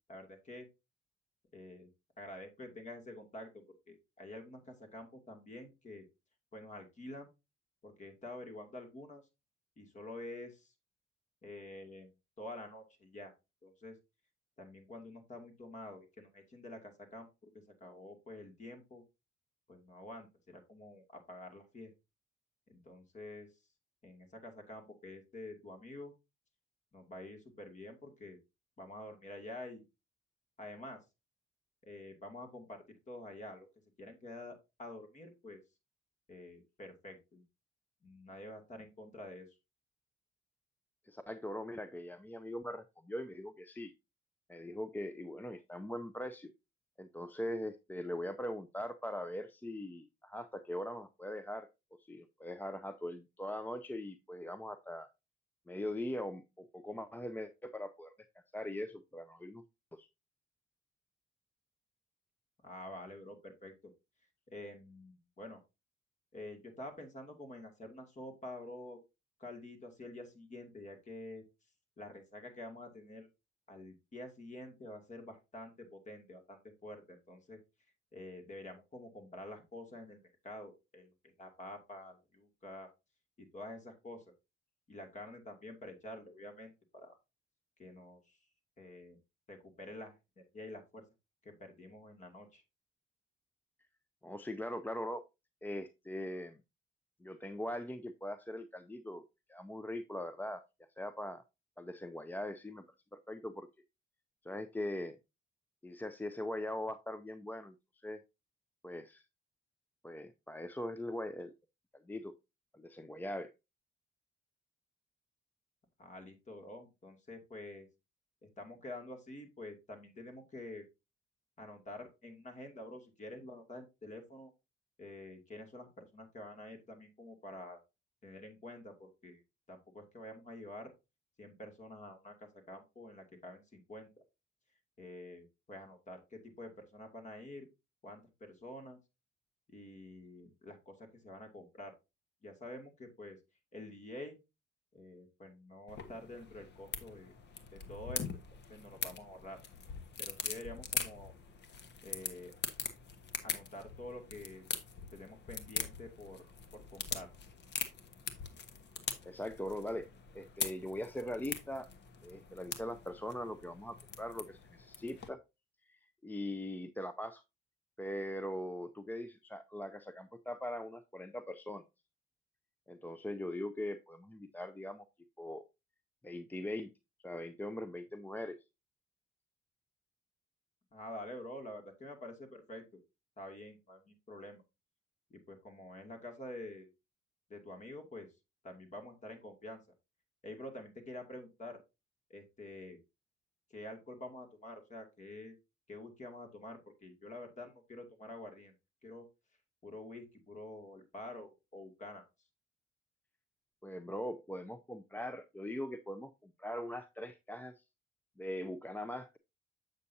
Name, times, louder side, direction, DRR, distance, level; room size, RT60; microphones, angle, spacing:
voice 1, 0.1-0.7 1.5-1.9 2.2-3.5 3.9-6.1 6.5-7.3 7.8-9.2 9.8-10.7 11.4-12.1 12.4-13.3 13.6-14.0 14.6-17.5 17.8-19.0 19.7-21.9 22.7-23.5 24.0-26.1 26.9-28.4 28.8-29.8 30.6-31.0 31.8-33.7 34.0-35.6 36.3-37.4 38.0-39.5 62.6-63.7 64.5-65.6 66.3-69.0 69.4-71.4 72.0-73.3 73.7-77.6 78.1-82.9 83.4-84.2 84.9-87.1 87.8-88.4 88.8-89.2 89.5-91.0 91.4-92.6 116.0-117.9 118.4-120.8 121.6-124.5 125.0-127.8 128.2-129.4 129.7-130.9 131.4-134.1 135.0-137.7 138.0-139.0 139.7-141.9 142.4-143.4 143.7-144.4 144.9-147.3 147.7-148.2 148.7-149.6 150.2-151.3 152.0-152.5 153.4-154.6 155.1-157.3 180.9-182.8 183.4-184.6 185.3-186.9 187.5-188.3 188.6-189.8 190.4-191.8 192.3-193.0 193.7-195.5 195.9-198.7 199.0-199.2 199.8-202.2, left 1 dB, 35° left, 5 dB, 2.5 m, -48 dB
voice 2, 41.1-43.9 44.5-46.5 47.0-51.7 52.1-55.1 55.7-58.1 58.5-59.6 59.9-60.1 94.2-95.2 95.6-96.6 97.2-99.2 99.5-100.6 101.0-101.4 101.8-102.8 103.1-103.7 104.4-105.2 105.8-107.7 108.0-108.2 108.8-109.2 110.0-111.5 112.1-112.3 112.7-113.5 159.2-160.1 160.3-161.9 162.2-165.4 165.9-167.4 168.0-171.8 172.9-175.0 175.4-175.6 176.2-176.9 177.2-178.6 203.8-207.8 208.4-209.4, left 1 dB, 10° left, 10 dB, 0.5 m, -41 dB
sound 1, 145.9-165.3, left 6 dB, 60° left, 1.2 m, -43 dB
8.2 x 6.5 x 2.7 m, 0.25 s
cardioid pair, 90°, 20 cm